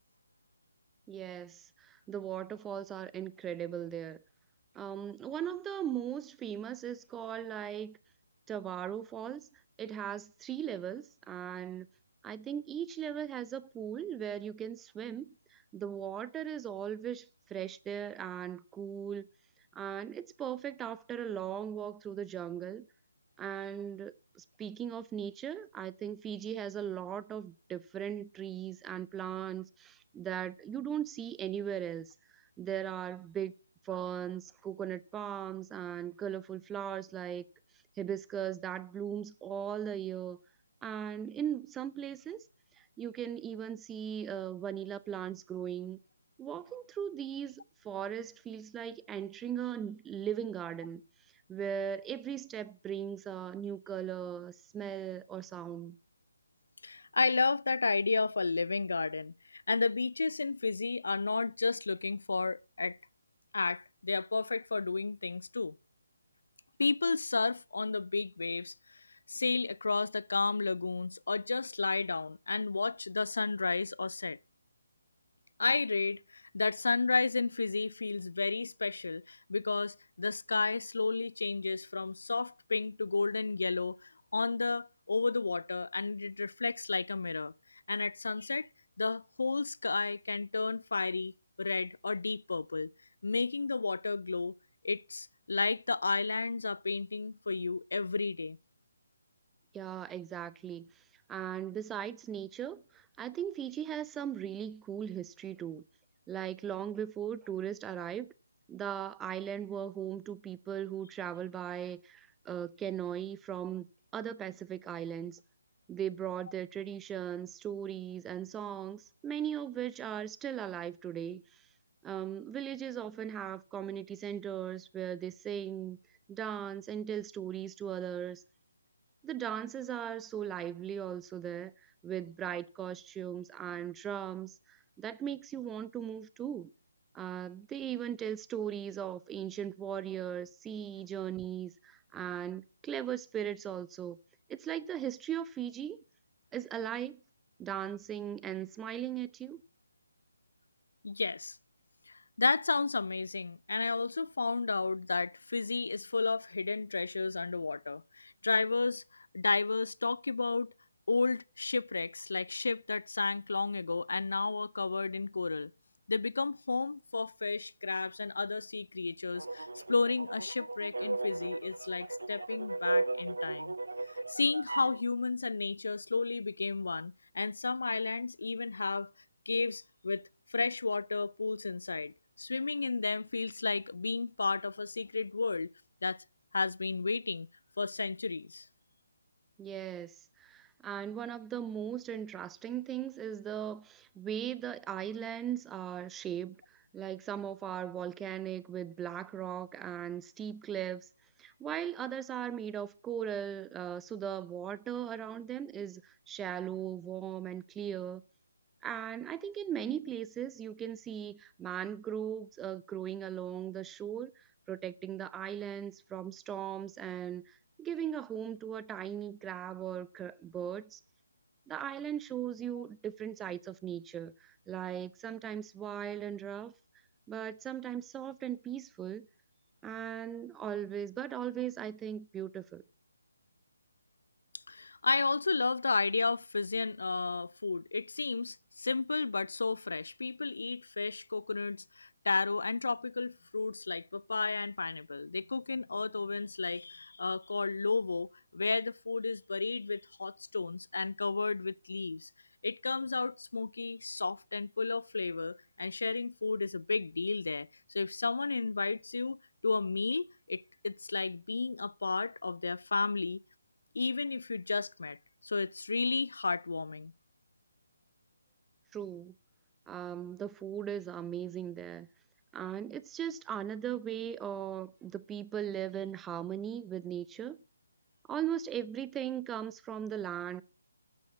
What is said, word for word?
Yes, the waterfalls are incredible there. Um, one of the most famous is called like Tavaro Falls. It has three levels, and I think each level has a pool where you can swim. The water is always fresh there and cool, and it's perfect after a long walk through the jungle. And speaking of nature, I think Fiji has a lot of different trees and plants that you don't see anywhere else. There are big ferns, coconut palms, and colorful flowers like hibiscus that blooms all the year. And in some places, you can even see uh, vanilla plants growing. Walking through these forests feels like entering a living garden where every step brings a new color, smell, or sound. I love that idea of a living garden. And the beaches in Fiji are not just looking for at at, they are perfect for doing things too. People surf on the big waves, sail across the calm lagoons, or just lie down and watch the sunrise or set. I read that sunrise in Fiji feels very special because the sky slowly changes from soft pink to golden yellow on the over the water and it reflects like a mirror. And at sunset, the whole sky can turn fiery red or deep purple, making the water glow. It's like the islands are painting for you every day. Yeah, exactly. And besides nature, I think Fiji has some really cool history too. Like long before tourists arrived, the island were home to people who traveled by uh, canoe from other Pacific islands. They brought their traditions, stories, and songs, many of which are still alive today. Um, villages often have community centers where they sing, dance, and tell stories to others. The dances are so lively also there with bright costumes and drums that makes you want to move too. Uh, they even tell stories of ancient warriors, sea journeys, and clever spirits also. It's like the history of Fiji is alive, dancing and smiling at you. Yes. That sounds amazing. And I also found out that Fiji is full of hidden treasures underwater. Drivers, divers talk about old shipwrecks like ship that sank long ago and now are covered in coral. They become home for fish, crabs, and other sea creatures. Exploring a shipwreck in Fiji is like stepping back in time. Seeing how humans and nature slowly became one, and some islands even have caves with freshwater pools inside. Swimming in them feels like being part of a secret world that has been waiting for centuries. Yes, and one of the most interesting things is the way the islands are shaped. Like some of are volcanic with black rock and steep cliffs, while others are made of coral. Uh, so the water around them is shallow, warm, and clear. And I think in many places you can see mangroves uh, growing along the shore, protecting the islands from storms and giving a home to a tiny crab or cr- birds. The island shows you different sides of nature, like sometimes wild and rough, but sometimes soft and peaceful, and always, but always, I think, beautiful. I also love the idea of Fijian uh, food. It seems simple but so fresh. People eat fish, coconuts, taro, and tropical fruits like papaya and pineapple. They cook in earth ovens like uh, called lovo, where the food is buried with hot stones and covered with leaves. It comes out smoky, soft, and full of flavor, and sharing food is a big deal there. So if someone invites you to a meal, it, it's like being a part of their family even if you just met. So it's really heartwarming. True. Um, the food is amazing there. And it's just another way uh, the people live in harmony with nature. Almost everything comes from the land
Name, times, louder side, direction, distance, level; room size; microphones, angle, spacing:
voice 1, 1.1-4.2 4.7-8.0 8.5-9.5 9.8-11.9 12.2-19.3 19.7-22.9 23.4-33.5 33.8-37.4 38.0-40.4 40.8-42.4 42.8-46.0 46.4-51.0 51.5-56.0 99.7-100.9 101.3-105.8 106.3-108.3 108.7-113.9 114.1-115.4 115.9-121.4 122.0-126.0 126.3-128.4 129.2-131.7 132.0-136.7 137.1-144.2 144.5-146.0 146.5-147.2 147.6-149.6 189.6-201.1 201.4-208.2 208.8-221.0 221.7-226.7 227.3-229.3 229.8-232.8 268.9-269.3 269.9-272.1 272.5-277.6 278.3-280.6, right 9 dB, 10° right, 0.5 m, -38 dB
voice 2, 56.8-63.0 63.5-65.7 66.8-69.0 69.3-74.4 75.6-88.7 89.0-91.3 91.6-92.9 93.2-94.5 94.8-98.6 151.0-151.6 152.1-160.7 161.1-165.7 166.1-173.7 174.1-179.1 179.5-185.7 186.0-186.2 186.5-187.5 187.8-188.7 234.7-252.3 252.6-263.4 263.9-265.2 265.4-267.1, left 4 dB, 70° left, 0.4 m, -32 dB
sound 1, 169.3-175.0, right 2 dB, 85° right, 0.7 m, -36 dB
8.2 x 6.3 x 8.2 m
figure-of-eight pair, 150°, 0 cm